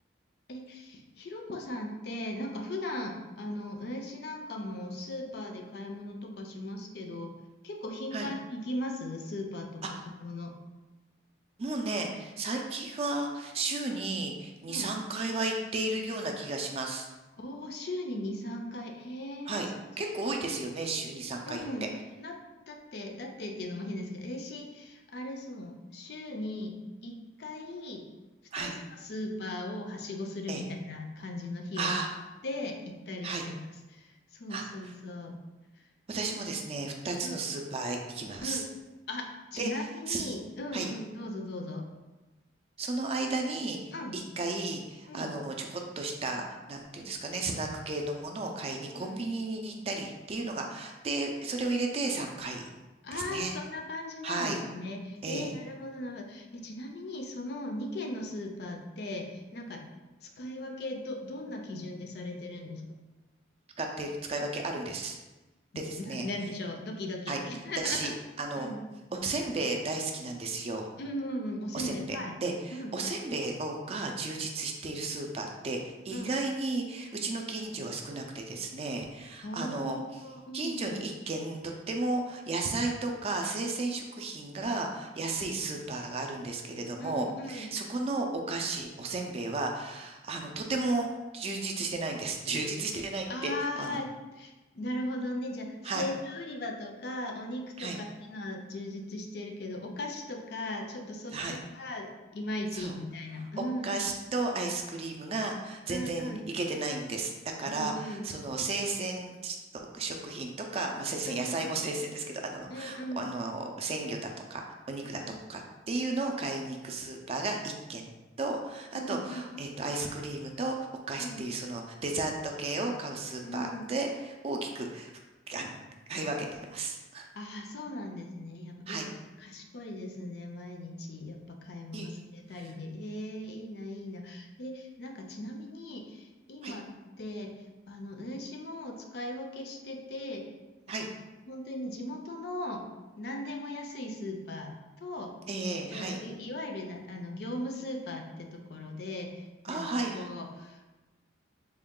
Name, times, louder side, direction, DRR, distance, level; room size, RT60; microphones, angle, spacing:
voice 1, 0.5-7.4 7.6-9.8 10.2-10.6 14.7-14.9 17.3-19.6 20.2-20.3 21.5-21.9 22.2-22.4 22.7-28.1 28.6-31.9 32.4-33.6 33.9-35.4 37.2-37.4 38.4-38.7 39.1-41.9 43.9-44.2 45.1-45.3 48.9-49.2 53.0-59.9 60.2-62.9 65.7-68.1 68.6-68.8 71.0-72.4 72.7-72.9 76.1-76.3 79.4-81.0 83.9-84.0 87.0-87.7 93.3-104.0 105.9-106.5 107.7-108.3 111.3-111.6 112.7-113.3 115.1-115.4 116.1-116.2 119.0-119.5 121.2-121.4 123.4-123.9 127.3-129.0 129.4-136.9 137.2-137.5 137.9-140.5 141.5-142.9 143.2-145.4 145.9-149.9 150.1-150.9, left 1 dB, 60° left, 3 dB, 0.4 m, -38 dB
voice 2, 11.6-17.1 19.5-19.7 20.0-21.6 28.5-28.7 30.5-30.6 31.8-32.1 33.2-33.4 34.5-34.6 36.1-38.6 39.6-39.7 40.1-40.4 40.7-40.9 42.8-52.7 53.1-53.6 54.2-54.6 55.2-55.5 63.8-65.2 65.8-66.3 67.3-67.4 67.8-68.8 69.1-70.9 71.7-80.0 80.5-91.1 91.3-93.5 93.8-94.0 95.8-96.1 97.8-98.0 101.3-101.6 102.7-102.9 103.8-118.1 118.4-125.1 125.5-125.8 126.1-127.3 128.9-129.1 131.9-132.2 136.6-136.8 140.9-141.1 145.5-146.2 149.6-150.3, right 3 dB, 30° right, 2 dB, 0.3 m, -34 dB
3.6 x 2.3 x 3.6 m, 1.1 s
head